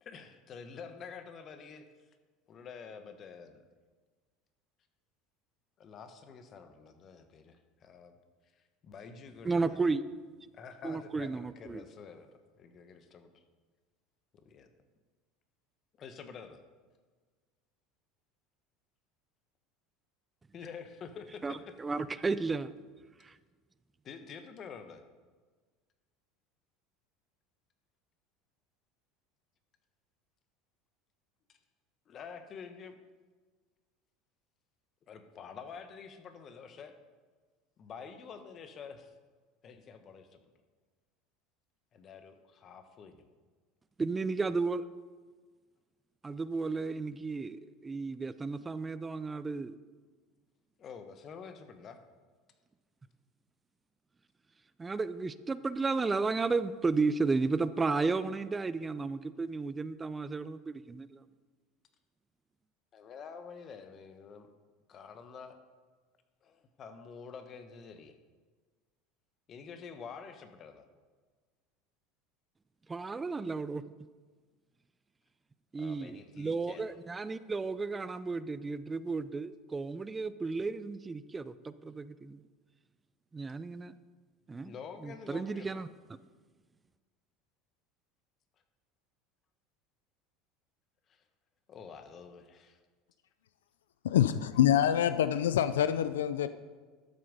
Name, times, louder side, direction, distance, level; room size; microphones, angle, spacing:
voice 1, 0.0-1.9 2.5-3.6 5.8-8.1 8.8-9.8 10.5-12.3 12.6-13.3 14.3-14.7 16.0-16.6 20.5-21.7 24.0-25.0 31.5-31.6 32.1-32.9 35.1-36.9 37.8-39.1 39.6-40.4 41.9-43.2 50.8-52.0 62.9-64.5 64.9-65.6 66.4-68.1 69.5-70.9 75.8-76.9 84.6-85.8 91.1-91.2 91.7-92.8, left 6 dB, 45° left, 1.4 m, -48 dB
voice 2, 9.4-10.0 10.8-11.8 21.4-22.7 23.2-23.3 44.0-44.8 46.2-49.8 54.8-61.2 72.9-73.8 75.7-82.4 83.3-83.9 84.5-84.7 85.0-85.9, right 4 dB, 20° right, 0.5 m, -33 dB
voice 3, 94.0-96.5, left 10 dB, 90° left, 0.4 m, -26 dB
12.5 x 7.7 x 5.3 m
hypercardioid pair, 90°, 0 cm